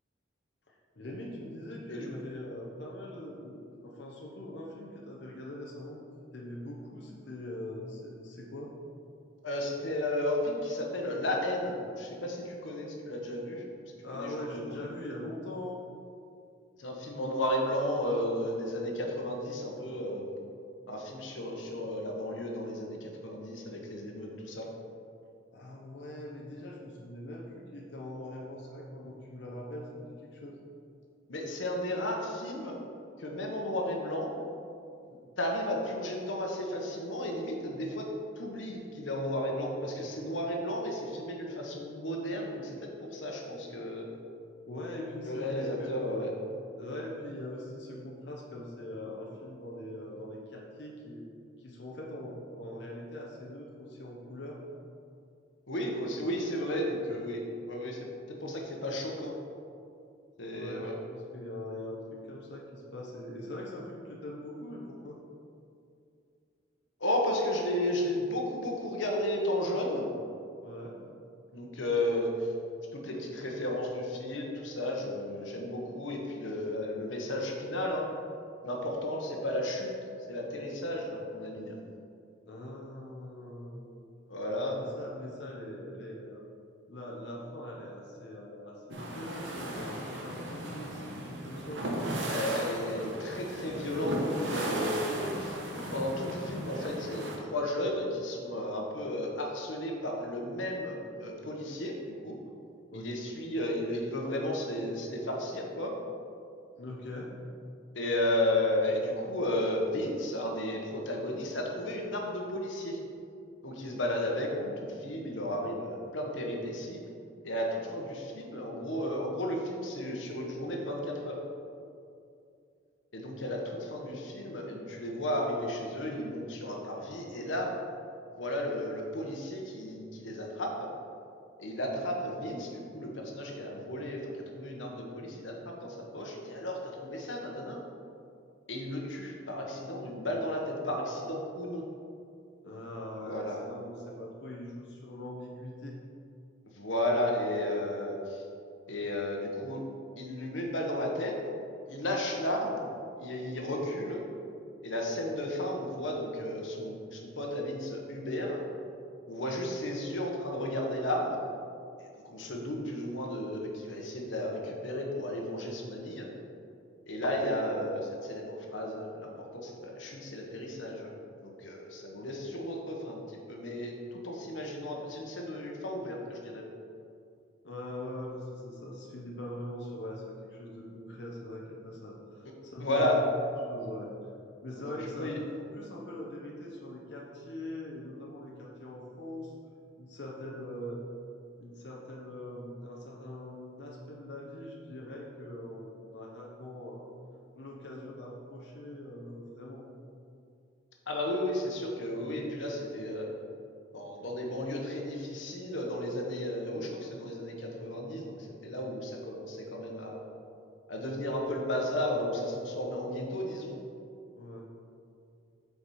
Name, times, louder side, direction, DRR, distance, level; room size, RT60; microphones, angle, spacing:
voice 1, 1.0-6.0 6.3-8.7 14.0-15.8 25.5-30.6 44.7-46.2 46.8-51.3 51.6-54.6 60.5-65.2 70.6-71.0 82.5-84.0 84.8-86.4 86.9-91.9 102.4-102.5 102.9-103.1 106.8-107.3 142.6-146.0 177.6-180.2 180.5-183.1 183.7-184.1 184.6-189.5 190.0-191.0 191.6-197.0 197.5-199.8 214.4-214.7, left 1 dB, 65° left, -3 dB, 0.9 m, -42 dB
voice 2, 9.4-14.8 16.8-20.3 20.9-24.7 31.3-32.8 33.2-34.3 35.4-38.1 38.4-44.1 45.2-46.3 55.7-57.4 57.7-59.3 60.4-60.9 67.0-70.1 71.5-72.5 72.9-78.1 78.6-79.9 80.3-81.8 84.3-84.8 92.2-102.4 102.9-105.9 107.9-113.0 113.6-117.0 117.4-121.4 123.1-127.7 128.4-130.9 131.6-137.8 138.7-141.8 143.1-143.6 146.7-148.4 148.9-149.8 150.2-151.3 151.9-152.8 153.2-154.2 154.8-158.6 159.3-161.4 162.0-166.3 167.1-171.1 171.4-176.6 182.8-183.2 184.8-184.9 185.2-185.4 201.1-203.3 203.9-210.2 210.9-213.7, left 1 dB, 90° left, 1 dB, 1.0 m, -33 dB
sound 1, 88.9-97.4, right 1 dB, 80° right, 1.1 m, -36 dB
8.2 x 4.7 x 4.2 m, 2.4 s
head